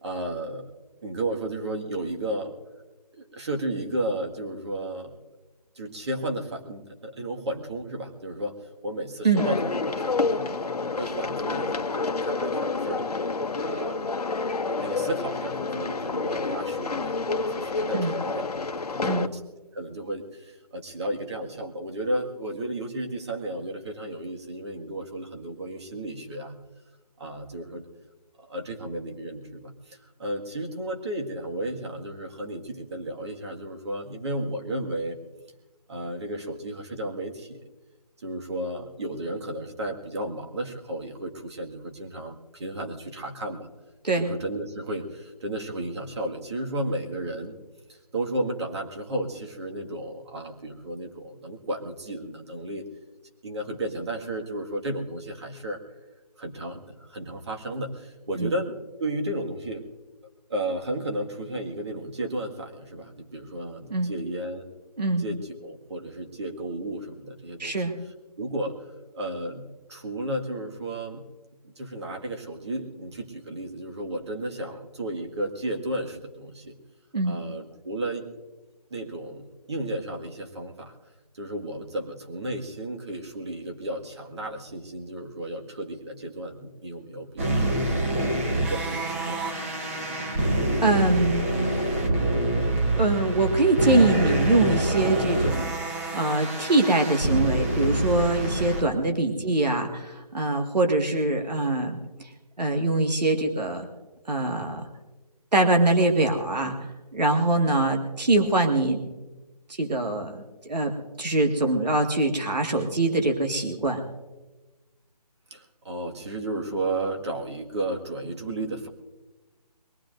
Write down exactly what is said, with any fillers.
呃，你跟我说就是说有一个设置一个就是说就是切换的反呃呃，那种缓冲是吧？就是说我每次收到的那个消息，我会缓冲一下，看看是不是，呃，那个思考一下，就是说是不是把时间时间再长一点，可能起可能就会，呃，起到一个这样的效果。我觉着我觉得尤其是第三点，我觉得非常有意思，因为你跟我说了很多关于心理学啊，啊，就是说，呃，这方面的一个认知吧。呃，其实通过这一点，我也想就是和你具体地聊一下，就是说，因为我认为，呃，这个手机和社交媒体，就是说有的人可能是在比较忙的时候也会出现，就是说经常频繁地去查看嘛，就是说对。真的是会真的是会影响效率。其实说每个人都说我们长大之后，其实那种啊，比如说那种能管住自己的能能力应该会变强，但是就是说这种东西还是很常很常发生的。我觉嗯。得对于这种东西，呃，很可能出现一个那种戒断反应是吧？就比如说嗯。戒烟、戒嗯。酒，或者是戒购物什么的这些东西。是。如果呃，除了就是说就是拿这个手机你去举个例子，就是说我真的想做一个戒断式的东西，嗯。呃，除了那种硬件上的一些方法，就是我们怎么从内心可以树立一个比较强大的信心，就是说要彻底给它戒断，你有没有比较好的一个建议？嗯。呃，我可以建议你用一些这种，呃，替代的行为，比如说一些短的笔记呀，呃，或者是，呃，呃，用一些这个，呃，待办的列表啊，然后呢，替换你这个呃，就是总要去查手机的这个习惯。哦，其实就是说找一个转移注意力的方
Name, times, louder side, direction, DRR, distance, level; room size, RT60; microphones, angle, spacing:
voice 1, 0.0-0.6 1.0-2.5 3.1-5.2 5.8-8.6 8.8-10.5 10.8-13.3 13.6-14.0 14.7-18.6 19.0-19.4 19.7-26.6 27.2-27.9 28.4-35.2 35.9-37.6 38.2-43.7 44.2-47.6 48.1-52.8 53.4-55.8 56.4-59.9 60.5-64.6 65.2-67.8 68.4-68.8 69.1-71.3 71.6-76.8 77.2-78.4 78.9-80.9 81.3-88.2 88.7-89.4 99.3-99.6 115.5-118.9, right 1 dB, 45° right, 2 dB, 1.9 m, -33 dB
sound 1, 9.4-19.3, left 3 dB, 70° left, 1.0 m, -29 dB
voice 2, 67.6-68.0 77.1-77.4 90.2-91.5 92.9-102.3 102.6-103.9 104.3-104.8 105.5-109.0 109.7-114.0, right 2 dB, 85° right, 4 dB, 1.9 m, -24 dB
sound 2, 87.4-98.8, right 1 dB, 20° right, 1.4 m, -26 dB
23.5 x 18.5 x 2.6 m, 1.1 s
figure-of-eight pair, 165°, 21 cm